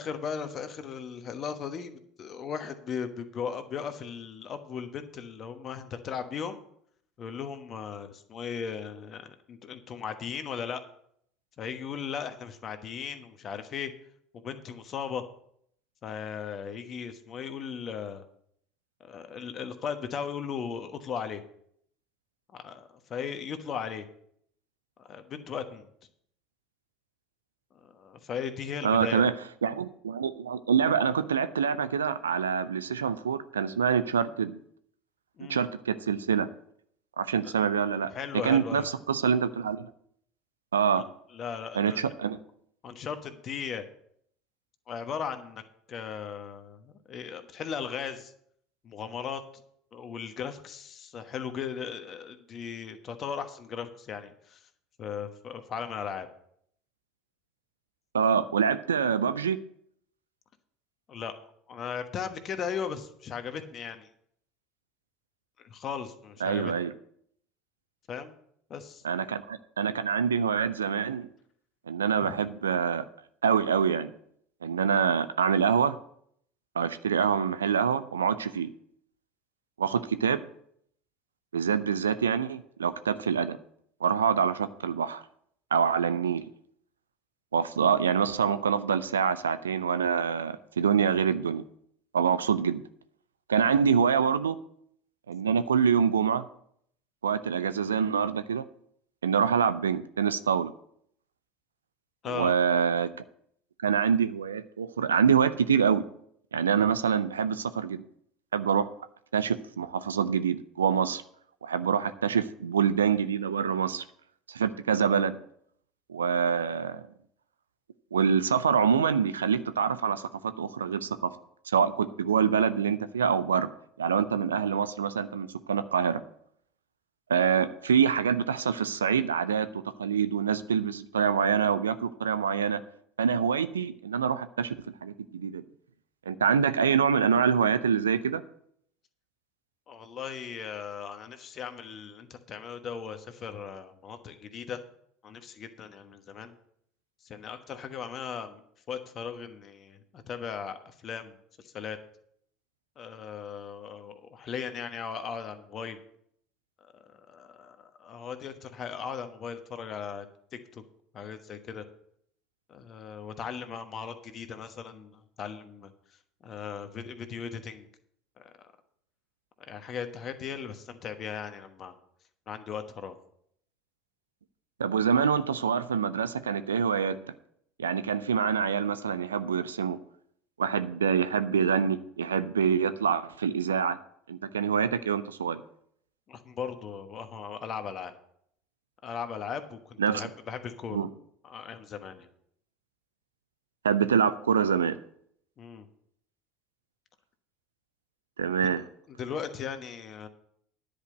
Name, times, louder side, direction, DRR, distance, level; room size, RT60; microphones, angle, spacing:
voice 1, 0.0-6.6 7.2-10.8 11.6-13.9 14.3-15.3 16.0-18.2 19.0-21.4 22.5-24.0 25.0-25.9 27.8-29.3 35.4-35.6 37.4-37.5 38.1-38.8 40.9-41.0 41.3-42.1 42.8-43.8 44.9-45.6 45.9-48.3 48.8-49.4 49.9-54.7 55.0-56.3 61.1-61.3 61.7-64.1 65.6-66.7 68.1-68.3 68.7-69.0 72.2-72.3 102.2-102.5 139.9-144.8 145.2-146.5 147.2-148.6 148.9-152.0 153.0-156.0 157.3-160.3 160.5-160.8 161.1-161.8 162.7-165.9 166.4-167.9 168.4-168.5 169.7-171.9 172.5-173.2 186.3-188.1 189.0-191.1 191.4-192.3 195.6-195.9 199.2-200.3, left 7 dB, 45° left, 8 dB, 1.2 m, -37 dB
voice 2, 28.8-29.3 29.6-34.6 35.5-36.5 37.2-38.1 38.4-39.9 40.7-41.1 41.7-42.4 58.1-59.6 66.4-66.9 69.0-71.3 71.9-73.1 73.4-74.1 74.6-76.0 76.8-78.7 79.8-80.5 81.5-83.6 84.0-85.2 85.7-86.4 87.5-91.6 92.1-92.8 93.5-94.6 95.3-96.5 97.2-98.7 99.2-100.7 102.3-103.1 103.8-106.0 106.5-108.0 108.5-108.9 109.3-111.2 111.6-114.0 114.5-115.4 116.1-117.0 118.1-121.3 121.7-123.7 124.0-126.2 127.3-132.8 133.2-134.7 135.0-135.6 136.3-138.4 174.8-177.2 177.8-180.0 180.6-184.0 184.3-185.6 190.0-190.3 190.9-191.1 193.8-195.0 198.4-198.8, right 7 dB, 85° right, 14 dB, 0.4 m, -26 dB
10.5 x 5.1 x 7.8 m, 0.68 s
hypercardioid pair, 70°, 0 cm